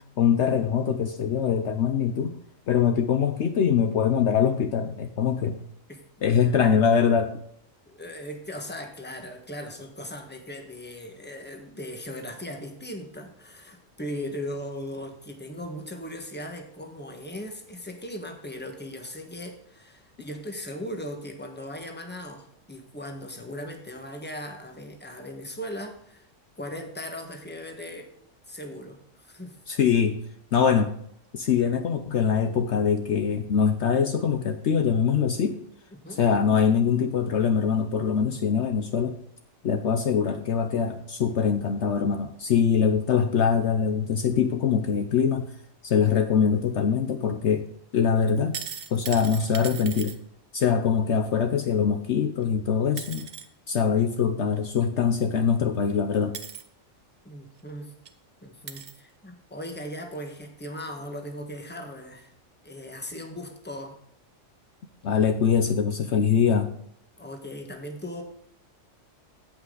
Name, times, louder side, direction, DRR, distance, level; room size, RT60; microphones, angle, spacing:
voice 1, 0.2-2.3 2.7-5.6 6.2-7.3 29.7-30.2 30.5-30.9 31.3-35.5 36.1-39.1 39.6-45.5 45.8-47.6 47.9-48.6 48.9-50.1 50.5-53.3 53.7-56.3 65.0-66.7, left 7 dB, 65° left, 8 dB, 1.0 m, -23 dB
voice 2, 7.8-26.2 26.6-28.1 28.5-29.6 35.9-36.2 57.2-57.9 58.4-62.3 62.6-64.0 67.2-68.2, equal, 10° left, 4 dB, 1.4 m, -38 dB
sound 1, 48.3-50.2 52.4-52.5 53.0-53.5 55.3-55.4 56.3-56.6 57.6-57.7 58.1-58.2 58.7-59.0 59.8-59.9, right 8 dB, 85° right, 1.3 m, -38 dB
16.0 x 5.7 x 3.9 m, 0.70 s
omnidirectional pair, 1.3 m